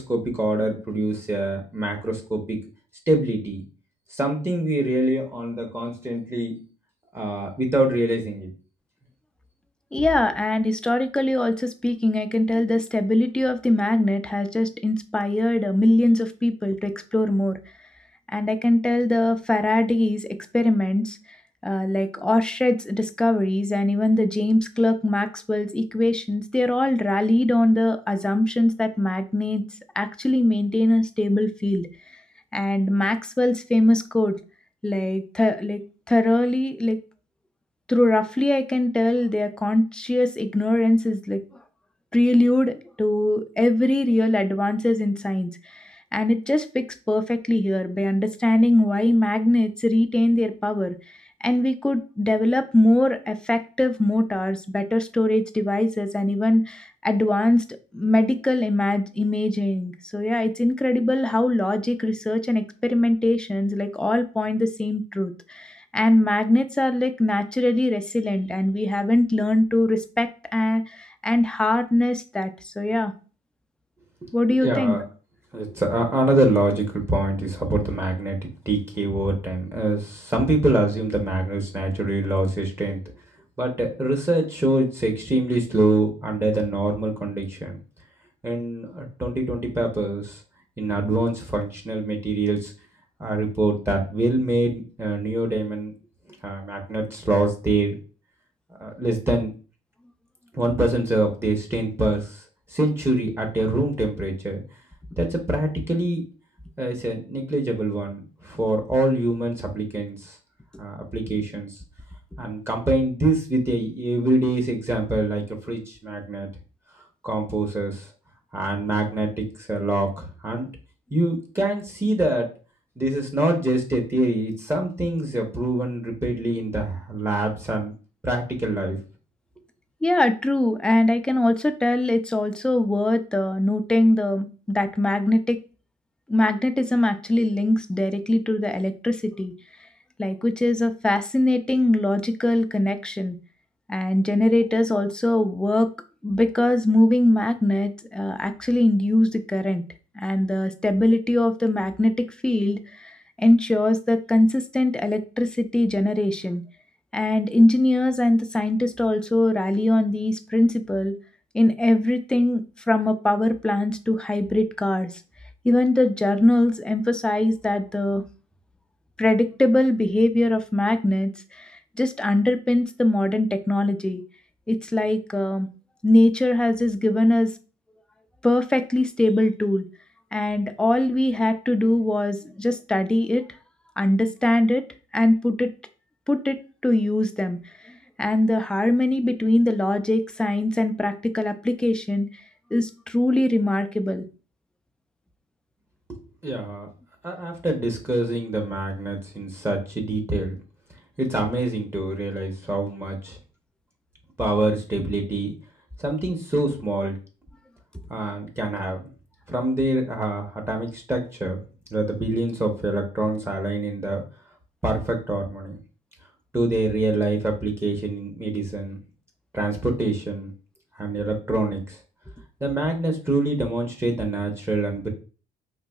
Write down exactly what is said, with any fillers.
Microscopic order produce a macroscopic stability, something we rely on the constantly uh, without realizing it. Yeah, and historically also speaking, I can tell the stability of the magnet has just inspired uh, millions of people to explore more. And I can tell the Faraday's experiments, uh, like Oersted's discoveries, and even the James Clerk Maxwell's equations, they are all rallied on the assumptions that magnets actually maintain a stable field. And Maxwell's famous quote, like, th- like thoroughly, like through roughly I can tell their conscious ignorance is like prelude to every real advances in science, and it just fits perfectly here by understanding why magnets retain their power, and we could develop more effective motors, better storage devices, and even advanced medical imag- imaging. So yeah, it's incredible how logic, research, and experimentations like all point the same truth, and magnets are like naturally resilient, and we haven't learned to respect and and harness that. So yeah, what do you think? Yeah, it's a, another logical point is about the magnetic decay over time. Uh, some people assume the magnets naturally lose its strength, but uh, research shows it's extremely slow under the normal condition. In uh, twenty twenty papers in Advanced Functional Materials uh, report that well-made uh, neodymium uh, magnets lost their uh, less than one percent of their strength per s- century at a room temperature. That's a practically uh, is a negligible one for all human applicants uh, applications. And combine this with a everyday example like a fridge magnet, composers, and magnetic uh, lock, and you can see that this is not just a theory, it's some things are proven repeatedly in the labs and practical life. Yeah, true. And I can also tell it's also worth uh, noting the that magnetic magnetism actually links directly to the electricity, like which is a fascinating logical connection. And generators also work because moving magnets uh, actually induce the current, and the stability of the magnetic field ensures the consistent electricity generation, and engineers and the scientists also rally on these principles in everything from a power plants to hybrid cars. Even the journals emphasize that the predictable behavior of magnets just underpins the modern technology. It's like um nature has just given us perfectly stable tool, and all we had to do was just study it, understand it, and put it put it to use them. And the harmony between the logic, science, and practical application is truly remarkable. Yeah, a- after discussing the magnets in such detail, it's amazing to realize how much power, stability, something so small uh, can have. From their uh, atomic structure, where the billions of electrons align in the perfect harmony, to their real life application in medicine, transportation, and electronics. The magnets truly demonstrate the natural and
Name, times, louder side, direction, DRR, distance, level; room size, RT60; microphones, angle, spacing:
voice 1, 0.0-2.6 3.1-3.6 4.1-6.7 7.1-8.5 74.2-74.3 74.6-75.0 75.5-78.4 78.7-83.0 83.6-87.8 88.4-90.4 90.8-92.7 93.2-95.9 96.4-97.9 98.8-99.5 100.5-102.4 102.7-104.6 105.2-106.2 106.8-110.4 110.8-111.8 112.4-116.5 117.2-118.1 118.5-120.7 121.1-122.5 123.0-127.9 128.2-129.0 196.4-196.9 197.2-200.5 201.2-203.4 204.4-205.5 206.0-207.1 208.1-209.1 209.5-211.6 211.9-214.2 214.8-215.8 216.5-219.0 219.5-220.5 221.0-222.0 222.6-225.1, right 2 dB, 15° right, 3 dB, 0.7 m, -25 dB
voice 2, 9.9-17.6 18.3-21.2 21.6-29.7 30.0-31.9 32.5-34.4 34.8-37.0 37.9-41.4 42.1-57.6 57.9-73.1 74.3-75.0 130.0-135.6 136.3-139.5 140.2-143.4 143.9-145.9 146.2-149.8 150.2-156.6 157.1-161.2 161.5-165.2 165.6-168.2 169.2-174.2 174.7-175.7 176.0-177.5 178.4-179.9 180.3-183.4 184.0-184.9 185.1-185.7 186.3-187.6 187.8-192.3 192.7-194.2, left 1 dB, 5° left, 9 dB, 0.3 m, -22 dB
3.9 x 2.7 x 2.3 m, 0.36 s
cardioid pair, 110°, 17 cm